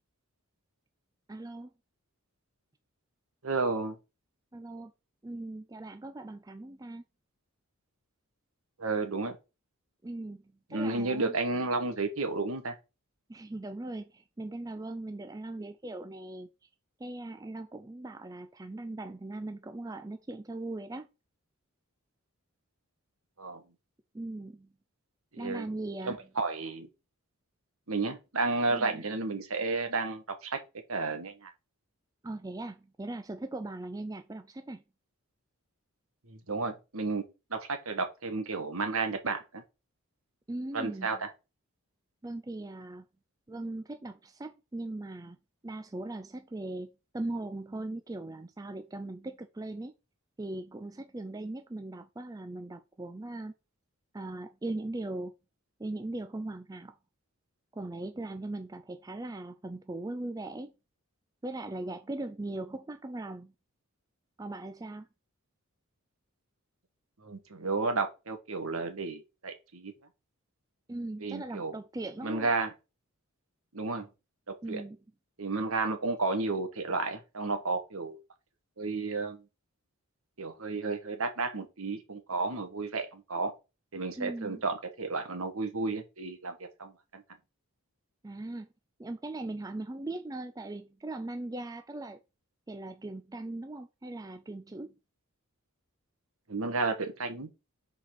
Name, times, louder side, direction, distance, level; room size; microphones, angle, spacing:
voice 1, 1.3-1.7 4.5-4.9 5.2-7.0 10.0-10.4 10.7-11.3 13.3-16.5 17.0-21.1 24.1-24.7 25.4-26.2 28.7-29.0 32.2-34.8 40.5-41.1 42.2-43.1 43.5-45.4 45.6-49.9 50.4-53.5 54.1-55.3 55.8-56.9 57.7-60.7 61.4-63.5 64.4-65.1 70.9-72.5 74.6-75.0 84.2-84.6 88.2-88.7 89.0-92.2 92.7-94.9, right 2 dB, 15° right, 0.4 m, -39 dB
voice 2, 3.4-4.0 8.8-9.3 10.7-12.8 23.4-23.6 25.3-25.7 26.0-26.9 27.9-30.6 30.9-31.5 36.3-37.2 37.5-39.6 40.7-41.3 67.2-69.9 71.2-71.7 72.2-72.7 73.7-74.1 74.5-74.8 75.4-78.2 78.8-79.4 80.4-83.5 83.9-87.2 96.5-97.5, right 3 dB, 75° right, 1.5 m, -32 dB
5.6 x 4.1 x 6.1 m
head